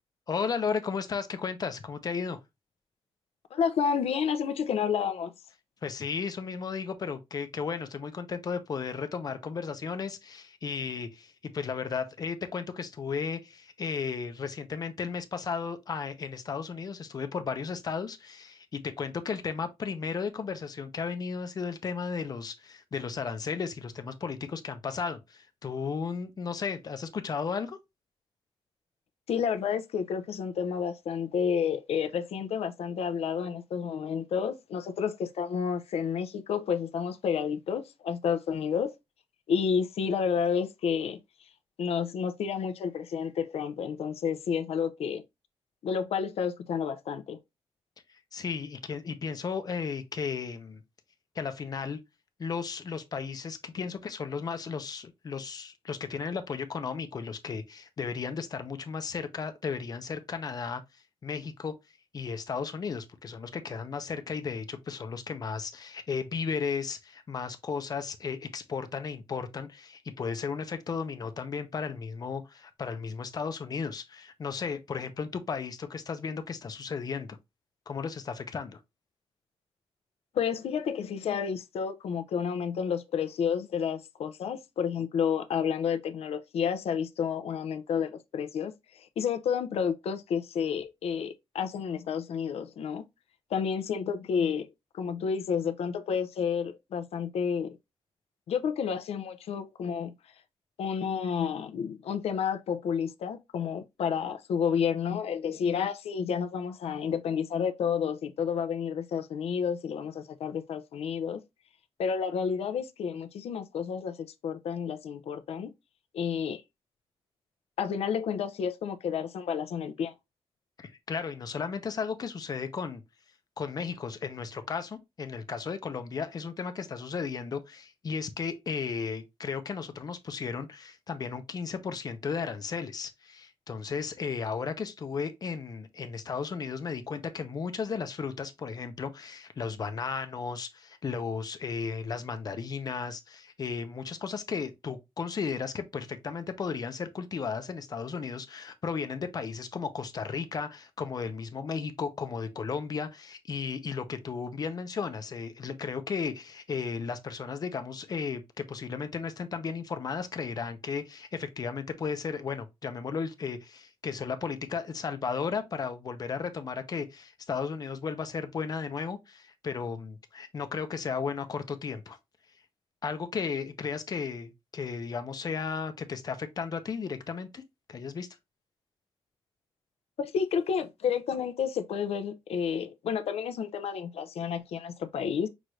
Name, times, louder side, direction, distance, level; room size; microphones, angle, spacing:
voice 1, 0.3-2.4 5.8-27.8 48.3-50.8 51.3-52.0 52.4-60.8 61.2-61.8 62.1-77.4 77.9-78.8 120.8-123.0 123.6-172.2 173.0-177.6 177.9-178.3, left 5 dB, 40° left, 0.6 m, -34 dB
voice 2, 3.5-5.3 29.3-38.9 39.5-41.5 41.8-45.2 45.8-47.4 53.8-53.9 80.3-93.0 93.5-94.7 94.9-97.8 98.5-100.1 100.8-111.4 112.0-115.7 116.1-116.6 117.8-120.1 180.2-185.5, left 7 dB, 85° left, 0.6 m, -30 dB
6.1 x 2.6 x 3.1 m
wide cardioid pair, 160°, 10 cm